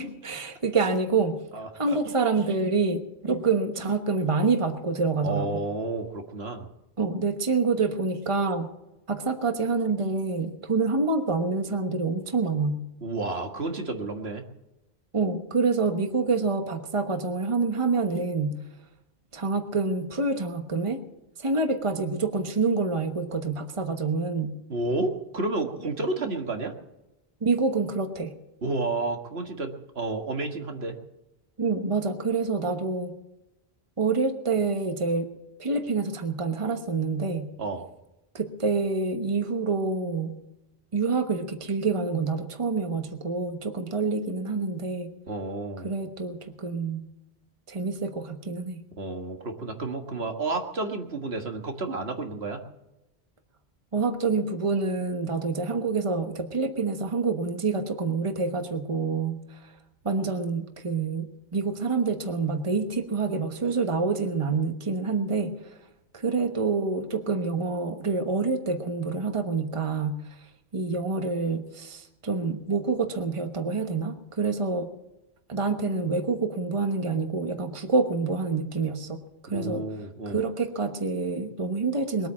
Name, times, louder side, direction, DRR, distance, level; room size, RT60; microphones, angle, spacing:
voice 1, 0.0-1.4 1.7-5.7 7.0-8.7 9.1-12.8 15.1-18.6 19.3-21.0 21.4-24.6 27.4-28.3 31.6-33.1 34.0-35.3 35.6-37.5 38.3-40.3 40.9-45.1 45.8-47.1 47.7-48.8 53.9-59.7 60.0-65.8 66.1-70.4 70.7-74.9 75.5-79.9 80.3-82.3, right 4 dB, 30° right, 7 dB, 1.3 m, -27 dB
voice 2, 1.5-2.0 5.2-6.7 13.0-14.4 24.7-26.7 28.6-31.0 37.6-37.8 45.3-45.9 49.0-52.6 79.5-80.4, right 2 dB, 80° right, 4 dB, 2.0 m, -31 dB
21.5 x 8.9 x 7.4 m, 0.94 s
omnidirectional pair, 1.0 m